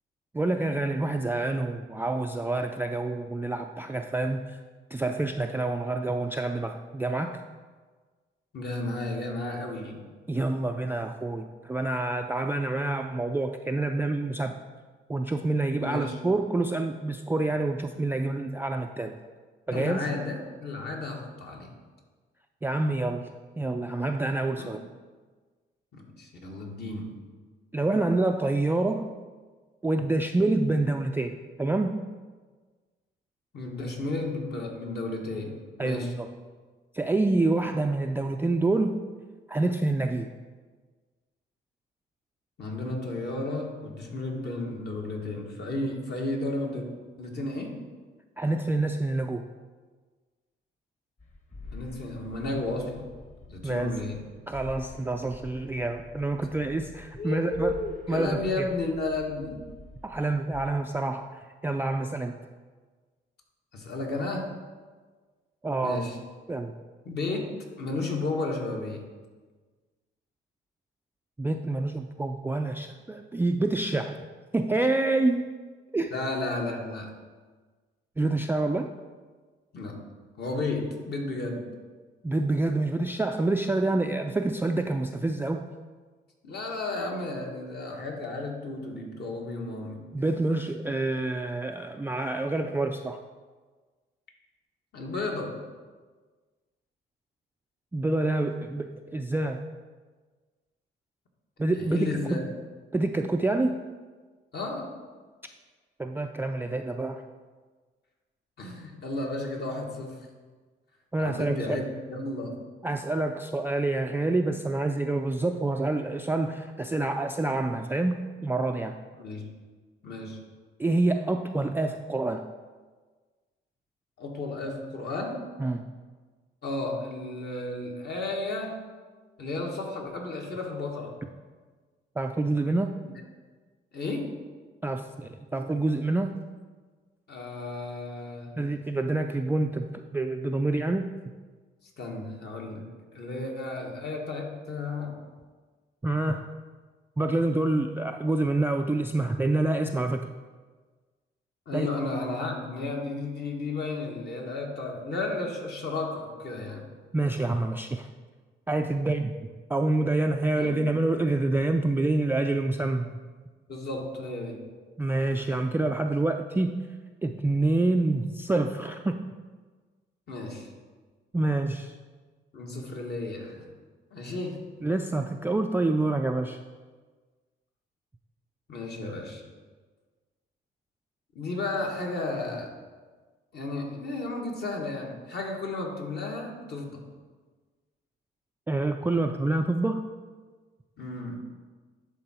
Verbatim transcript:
بقول لك يا غالي، الواحد زهقان وعاوز اغير كده جو ونلعب حاجات، فاهم؟ تفرفشنا كده ونغير جو ونشغل دماغنا، جاي معاك؟ جاي معايا جاي معايا قوي. يلا بينا يا اخوي. طب انا تعالى بقى نعمل موضوع كاننا بنعمل مسابقه، ونشوف مين اللي هيجيب اعلى ماشي. سكور. كل سؤال بسكور يعني، ونشوف مين اللي هيجيب اعلى من التاني. فجاهز؟ العادة العادة هحط عليك. يا عم يلا يلا يا عم، هبدا انا اول سؤال. ماشي، يلا اديني. لو احنا عندنا طياره واتدشملت بين دولتين، تمام؟ ده شمال من دولتين، ايوه ماشي. بالظبط. في اي واحده من الدولتين دول هندفن النجيب؟ عندنا طيارة وتشمل بين دولتين، في أي في أي دولة من الدولتين إيه؟ هندفن الناس اللي نجوا. هندفن هما نجوا أصلا، تتشمل بس بإيه؟ خلاص انت وصلت للإجابة. أنا كنت بقيس ماذا ماذا كلام يا ابن تفكر. الملل. عالمي عالمي بصراحة. يلا يا عم اسأل أنت. أسألك أنا. آه ماشي. يلا. بيت ملوش أبواب ولا شبابيك. بيت ملوش أبواب ولا شبابيك؟ بيت الشعر. هاي. لا لا لا لا. مش بيت الشعر والله. لا، هو بيت بيت بجد. بيت بجد مش بيت الشعر. أصل بيت الشعر ده يعني، أنا فاكر السؤال ده كان مستفز أوي. لا لا يا عم، ده حاجات العيال التوتو دي بتوع بيهم هم. بيت ملوش آه مع غالب حماري بصراحة. البيضة. بيضة لها ب- ب- إزاي؟ بيت ايه بيت اللي الكتكوت. ازاي؟ بيت الكتكوت يعني. اه. طب ده الكلام اللي ضايق ده بقى. يلا يا باشا، كده واحد صفر. انا هسألك هتدي عد، سؤال. يلا. هسألك سؤال يا غالي، بس انا عايز اجابه بالظبط. هو سؤال سؤال اسئله اسئله عامه، فاهم المره دي يعني. ماشي ماشي. ايه هي اطول ايه في القران؟ أطول آية في القرآن. مم. اه ال- الآية اللي هي الصفحة اللي قبل الأخيرة في البقرة. تعرف تقول جزء منها؟ ايه؟ تعرف تعرف تقول جزء منها؟ آه... الذي يبقى ادينا لك البونت ب- ب- بضمير يعني. استنى هقول لك، اللي هي الآية بتاعت آه، اه بقى لازم تقول جزء منها او تقول اسمها، لانها لها اسم على فكره. لا ايوه، اسم. انا انا عارف ان هي دي دي دي, دي باين اللي هي الآية بتاعت لا الش- الشراكة او كده يعني. ماشي يا عم ماشي. آية الدين أو المداينة، يا أيها الذين آمنوا إذا تداينتم بدين إلى أجل مسمى. بالظبط هي دي. ماشي يا عم، كده لحد دلوقتي اتنين صفر. ماشي. ماشي. من صفر ليا. ماشي. لسه هتتقول. طيب دورك يا باشا. ماشي يا باشا. دي بقى حاجة، يعني هي ممكن سهلة، يعني حاجة كل ما بتملاها بتفضى. آه كل ما اكتب لها تفضى. امم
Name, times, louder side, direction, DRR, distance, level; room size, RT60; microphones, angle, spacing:
voice 1, 0.3-4.6 4.9-7.4 10.3-14.6 15.1-19.2 19.7-20.0 22.6-23.3 23.6-24.8 27.7-29.1 29.8-32.0 35.8-36.3 36.9-39.0 39.5-40.3 48.4-49.5 53.6-53.9 54.5-57.7 58.1-58.7 60.0-62.4 65.6-66.0 66.5-66.7 71.4-74.2 74.5-75.5 75.9-76.1 78.2-78.9 82.2-85.7 90.1-93.2 97.9-99.6 101.6-102.4 102.9-103.8 106.0-107.2 111.1-111.8 112.8-119.0 120.8-122.5 125.6-125.9 132.2-132.9 134.8-136.4 138.6-139.9 140.1-141.1 146.0-146.4 147.2-150.3 151.7-151.9 157.1-158.1 158.7-163.2 165.0-166.8 167.2-169.2 171.3-171.9 174.8-176.6 188.7-190.0, right 2 dB, 10° right, 4 dB, 0.3 m, -27 dB
voice 2, 8.5-10.0 15.8-16.2 19.7-21.7 24.6-24.8 25.9-27.1 33.5-35.5 35.8-36.1 42.6-46.9 47.2-47.8 51.7-53.1 53.5-54.2 57.2-59.7 63.7-64.5 65.8-66.2 67.0-69.0 76.1-77.1 79.7-80.0 80.4-81.7 86.4-90.0 94.9-95.5 101.7-102.4 104.5-104.9 108.6-110.2 111.2-112.6 119.2-119.5 120.0-120.4 124.2-125.4 126.6-128.8 129.4-131.1 133.9-134.3 137.3-138.5 142.0-142.9 143.1-145.2 151.7-156.8 160.6-160.8 163.7-164.6 170.3-170.7 172.5-173.6 174.1-174.6 178.7-179.4 181.3-182.7 183.5-187.0 191.0-191.4, left 2 dB, 55° left, 0 dB, 1.6 m, -33 dB
sound 1, 51.2-60.6, left 2 dB, 40° left, 1.6 m, -47 dB
11.0 x 3.7 x 4.4 m, 1.4 s
cardioid pair, 90°, 20 cm